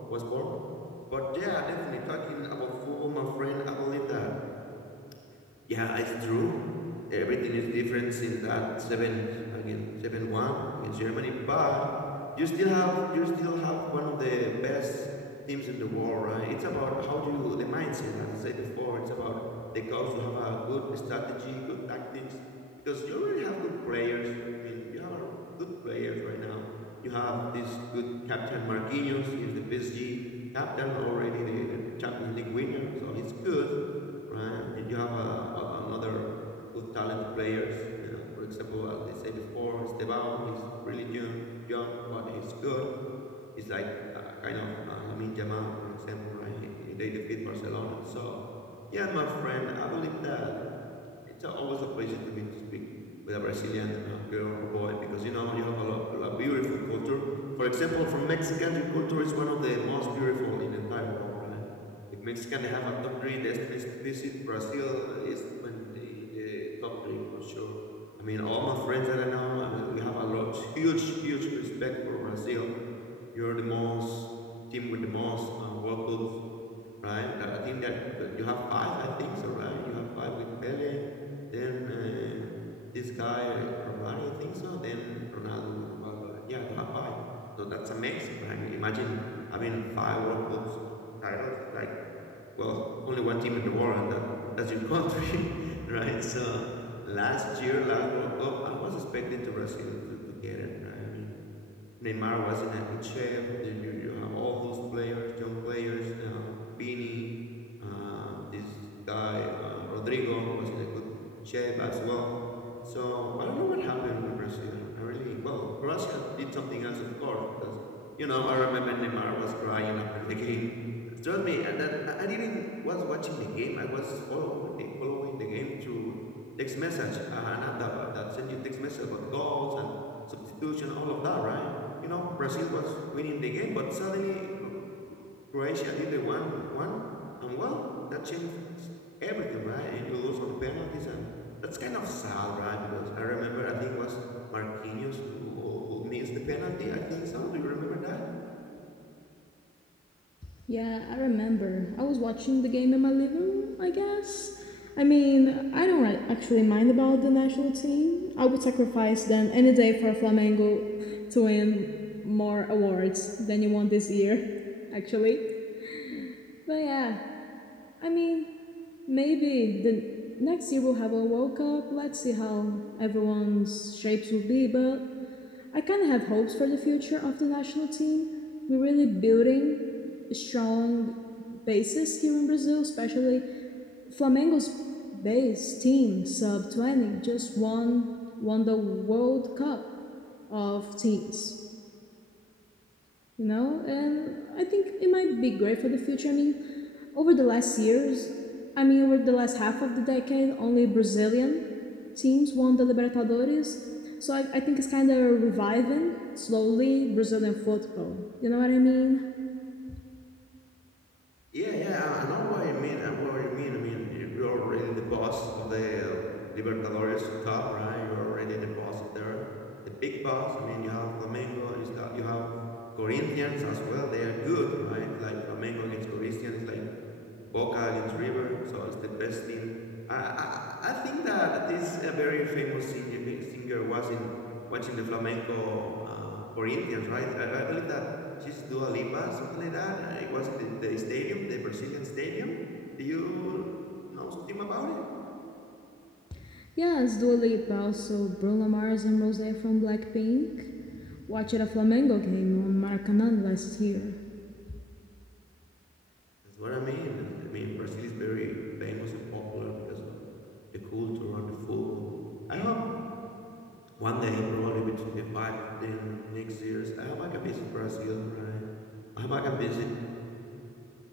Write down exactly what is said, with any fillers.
was born. But yeah, definitely talking about football, my friend, I believe that, yeah, it's true. Everything is different in that seven again seven one against Germany, but you still have you still have one of the best teams in the world, right? It's about how do you the mindset, as I said before. It's about the coach to have a good strategy, good tactics, because you already have good players. I mean, you have good players right now. You have this good captain Marquinhos. He's the P S G captain already, the Champions League winner, so he's good, right? And you have a, a, another good talented players. You know, for example, as they say before, Esteban. He's really young, young, but he's good. He's like uh, kind of uh, Lamine Yamal, for example, right? They defeat Barcelona. So yeah, my friend, I believe that it's always a pleasure to me to speak with a Brazilian uh, girl or boy, because you know you have a lot, a lot beautiful culture. For example, from Mexican, the culture is one of the most beautiful in the entire world, right? If Mexican, they have a top three destinies to visit. Brazil is in the, the top three for sure. I mean, all my friends that I know, I mean, we have a lot, huge, huge respect for Brazil. You're the most team with the most uh, World Cups, right? I think that you have five, I think so, right? You have five with Pele, then uh, this guy Romario, I think so, then Ronaldo. Well, yeah, you have five. So that's amazing, right? Imagine having five World Cups titles, like, well, only one team in the world, and that, that's your country, right? So last year, last World Cup, I was expecting to Brazil to, to get it, right? I mean, Neymar was in a good shape. Then you, you have all those players, young players, uh, Vini, uh, this guy, uh, Rodrigo was in a good shape as well. So I don't know what happened with Brazil. I really, well, Russia did something else, of course, because, you know, I remember Neymar was crying after the game. Trust me, and that, I didn't was watching the game. I was following, following the game through text message, uh, not that, that sent you text message about goals and substitution, all of that, right? You know, Brazil was winning the game, but suddenly Croatia did the one one, and well, that changed everything, right? And you lose on penalties, and that's kind of sad, right? Because I remember, I think it was Marquinhos who, who missed the penalty. I think so. Do you remember that? Yeah, I remember. I was watching the game in my living room, I guess. I mean, I don't actually mind about the national team. I would sacrifice them any day for Flamengo to win more awards than you won this year, actually. But yeah, I mean, maybe the next year we'll have a World Cup. Let's see how everyone's shapes will be, but I kind of have hopes for the future of the national team. We're really building a strong basis here in Brazil, especially Flamengo's base team, sub twenty, just won, won the World Cup of teams. You know, and I think it might be great for the future. I mean, over the last years, I mean, over the last half of the decade, only Brazilian teams won the Libertadores. So I, I think it's kind of reviving, slowly, Brazilian football. You know what I mean? Yeah, yeah, I know what you mean. I know what you mean. I mean, you're already the boss of the Libertadores Cup, right? You're already the boss there, the big boss. I mean, you have Flamengo, you have Corinthians as well. They are good, right? Like Flamengo against Corinthians, like Boca against River. So it's the best team. I I, I think that this a very famous singer, singer was in watching the Flamengo uh, Corinthians, right? I, I believe that. She's Dua Lipa, something like that. It was the, the stadium, the Brazilian stadium. Do you know something about it? Yeah, it's Dua Lipa, also Bruno Mars and Rosé from Blackpink. Watched a Flamengo game on Maracanã last year. That's what I mean. I mean, Brazil is very famous and popular because of the culture and the food. I hope one day, probably between the five then next years, I hope I can visit Brazil, right? I hope I can visit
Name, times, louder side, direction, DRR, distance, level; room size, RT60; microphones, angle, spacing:
voice 1, 0.1-0.6 1.1-4.3 5.7-6.6 7.1-11.9 12.4-15.1 15.5-19.4 19.7-22.2 22.8-24.3 24.6-25.3 25.6-26.6 27.0-30.2 30.5-33.8 34.3-36.3 36.7-42.9 43.6-43.9 44.1-48.4 48.9-50.6 51.3-52.5 52.7-52.8 53.3-57.2 57.6-61.6 62.1-62.9 63.2-67.8 68.2-72.7 73.3-74.2 74.7-76.2 77.0-81.0 81.5-82.5 82.9-87.1 87.6-89.2 89.5-90.6 90.9-91.0 91.2-91.9 92.6-94.2 94.6-96.7 97.0-101.4 102.0-107.3 107.8-108.7 109.1-111.1 111.4-112.4 112.9-117.8 118.2-120.7 121.2-126.2 126.6-129.9 130.3-131.7 132.0-134.7 135.1-135.2 135.5-137.0 137.4-137.8 138.1-138.9 139.2-141.3 141.6-144.2 144.5-148.2 211.5-216.2 216.5-219.5 219.9-222.5 223.0-226.8 227.4-229.7 230.1-234.3 234.7-238.1 238.4-242.6 243.0-243.7 244.1-245.0 256.6-260.2 260.9-262.0 262.5-262.8 264.0-268.7 269.1-269.8, left 1 dB, 70° left, 0 dB, 3.0 m, -32 dB
voice 2, 150.7-164.5 164.9-165.4 165.8-166.4 166.7-167.2 168.0-168.5 169.1-170.1 170.4-175.0 175.7-178.3 178.7-179.8 180.3-181.1 181.5-183.6 184.1-184.7 185.1-188.1 188.4-189.8 190.5-191.5 193.4-198.3 198.8-201.6 202.2-203.8 204.0-209.3 246.5-250.7 251.0-254.2, left 2 dB, 25° left, 7 dB, 0.6 m, -26 dB
19.5 x 18.5 x 8.0 m, 2.9 s
head